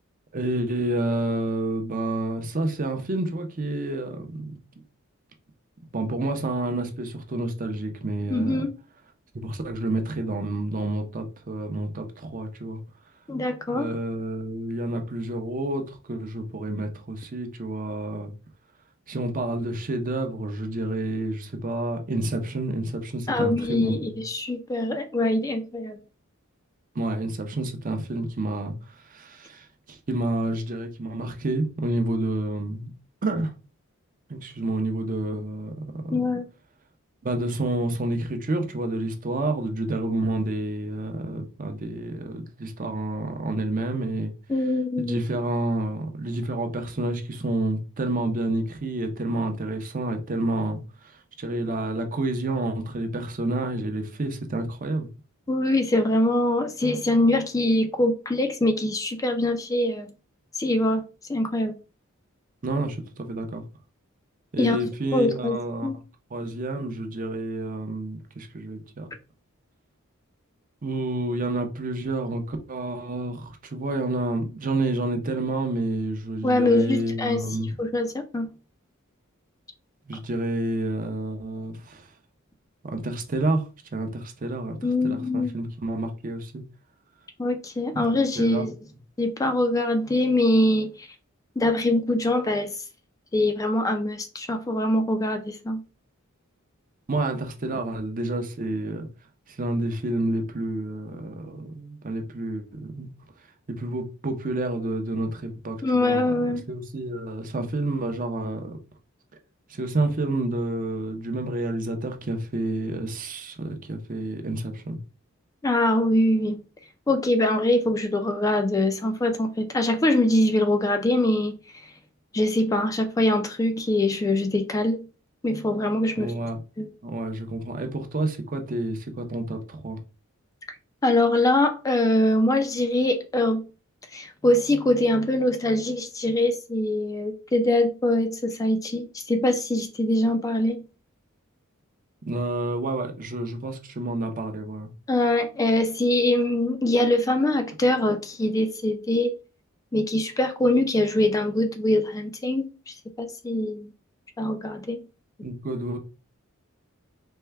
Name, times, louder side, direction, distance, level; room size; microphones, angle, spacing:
voice 1, 0.3-4.6 5.9-8.7 9.3-12.8 13.7-18.3 19.1-24.1 26.9-32.9 33.2-33.5 34.3-36.2 37.2-44.3 45.0-55.1 62.6-63.6 64.5-65.9 66.3-69.1 70.8-77.7 80.1-82.1 82.8-83.6 83.9-84.8 85.0-86.6 88.4-88.7 97.1-99.1 99.5-103.1 103.7-108.8 109.7-115.0 126.2-126.6 127.0-130.0 142.3-144.9 155.4-156.0, right 2 dB, 40° right, 0.6 m, -29 dB
voice 2, 8.3-8.7 13.3-13.9 23.3-26.0 36.1-36.4 44.5-45.2 55.5-60.1 60.6-61.0 61.3-61.8 64.6-64.8 65.1-65.6 65.8-66.0 76.4-78.5 84.8-85.6 87.4-88.8 89.2-91.1 91.6-92.8 93.3-95.8 105.8-106.6 115.6-116.6 117.1-121.9 122.3-125.1 125.4-126.3 126.8-126.9 131.0-133.6 134.1-140.8 145.1-149.3 149.9-153.9 154.4-155.1, left 1 dB, 15° left, 0.4 m, -23 dB
4.4 x 2.1 x 3.3 m
head